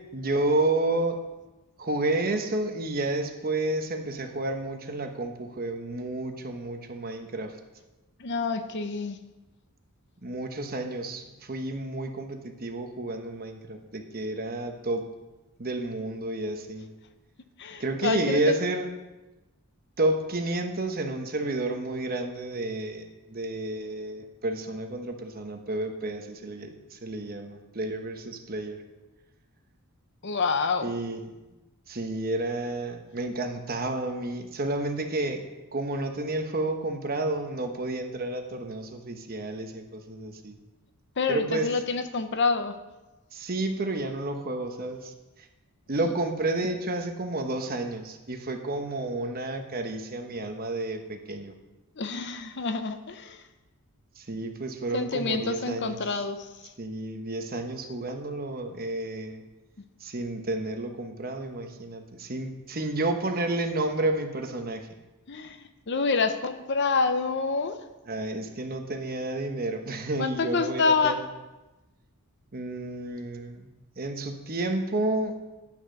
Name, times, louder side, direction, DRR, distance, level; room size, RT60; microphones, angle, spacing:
voice 1, 0.1-1.2 1.8-7.6 10.2-15.1 15.6-16.9 17.8-18.9 20.0-28.8 30.8-31.3 31.9-35.4 35.7-40.6 41.3-41.7 43.3-45.1 45.9-51.5 54.2-56.0 56.8-59.4 60.0-64.9 68.1-71.2 72.5-73.7 74.0-75.4, right 2 dB, 40° right, 5 dB, 1.0 m, -30 dB
voice 2, 8.2-9.2 17.6-18.5 30.2-30.9 41.2-42.8 52.0-53.4 54.9-56.7 65.3-65.6 65.9-67.8 70.2-71.2, left 4 dB, 50° left, 9 dB, 0.7 m, -27 dB
10.0 x 6.5 x 6.5 m, 1.1 s
head